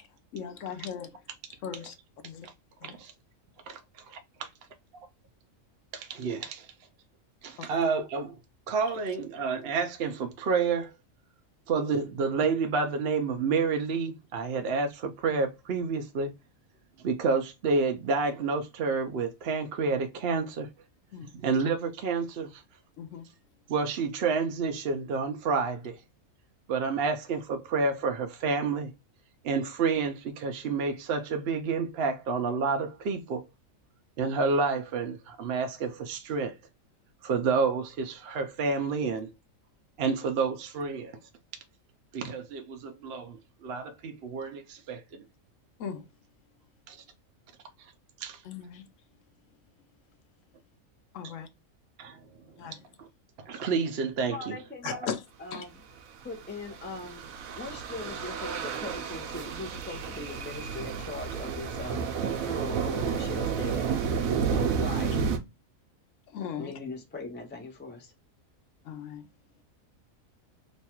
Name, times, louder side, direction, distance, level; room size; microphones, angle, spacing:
voice 1, 0.3-1.1 1.6-1.9 2.2-2.5 2.8-3.0 7.6-7.7 21.1-21.3 23.0-23.3 45.8-46.0 48.5-48.8 51.1-51.5 52.6-52.8 54.8-55.2 55.5-55.6 66.3-66.7 68.9-69.3, left 7 dB, 70° left, 1.0 m, -37 dB
voice 2, 2.8-3.1 3.7-4.2 5.9-6.7 7.4-8.4 8.7-10.9 11.7-16.3 17.0-20.7 21.3-22.6 23.7-26.0 26.7-28.9 29.4-33.4 34.2-36.6 37.2-39.3 40.0-41.1 42.1-45.2 46.9-47.0 48.2-48.4 52.0-52.2 53.0-53.1 53.4-54.6 54.9-55.0, right 4 dB, 60° right, 0.7 m, -29 dB
voice 3, 54.3-55.1 55.4-55.8 56.2-57.3 57.6-62.0 62.4-63.9 64.4-65.3 66.6-68.1, left 2 dB, 15° left, 0.4 m, -40 dB
sound 1, 56.5-65.4, right 6 dB, 85° right, 1.1 m, -31 dB
3.1 x 2.3 x 4.2 m
omnidirectional pair, 1.4 m